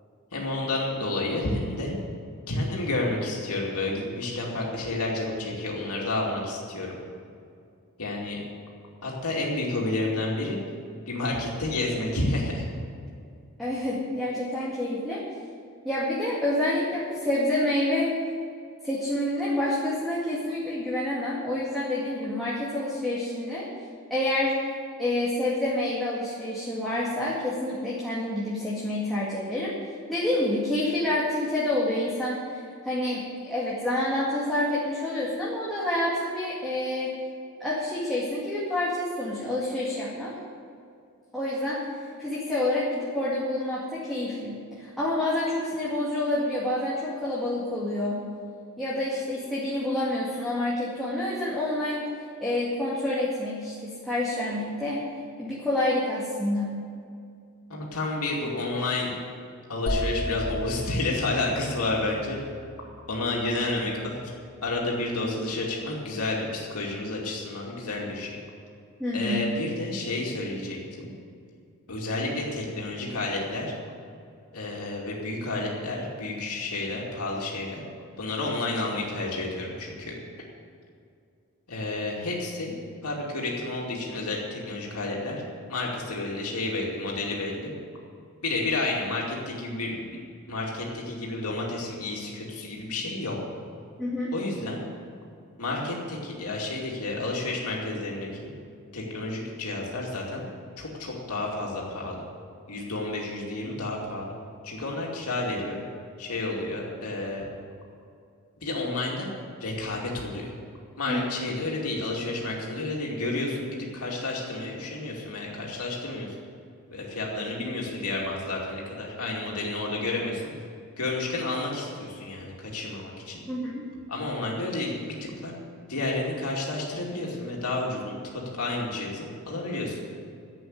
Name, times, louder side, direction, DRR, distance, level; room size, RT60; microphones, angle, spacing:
voice 1, 0.3-2.0 2.5-7.0 8.0-8.4 9.0-10.6 11.1-12.6 57.7-59.2 59.7-62.4 63.1-64.3 64.6-68.4 69.1-71.1 71.9-73.7 74.5-77.8 78.2-80.1 81.7-82.7 83.0-85.4 85.7-87.7 88.4-90.2 90.5-93.4 94.3-94.8 95.6-98.5 98.9-100.5 100.8-102.2 102.7-104.3 104.6-105.8 106.2-107.5 108.6-109.3 109.6-110.5 111.0-116.3 116.9-120.5 121.0-123.4 124.1-125.5 125.9-130.0, left 2 dB, 85° left, -2 dB, 2.5 m, -30 dB
voice 2, 13.6-15.2 15.8-18.2 18.8-23.7 24.1-24.6 25.0-29.7 30.1-37.1 37.6-40.3 41.3-41.9 42.2-48.3 48.8-52.1 52.4-55.0 55.4-56.8 69.0-69.4 94.0-94.3 111.1-111.2 123.5-123.8, left 1 dB, ahead, -8 dB, 2.1 m, -28 dB
sound 1, 59.9-63.6, left 1 dB, 45° left, 3.5 m, -34 dB
11.5 x 8.2 x 9.6 m, 2.3 s
head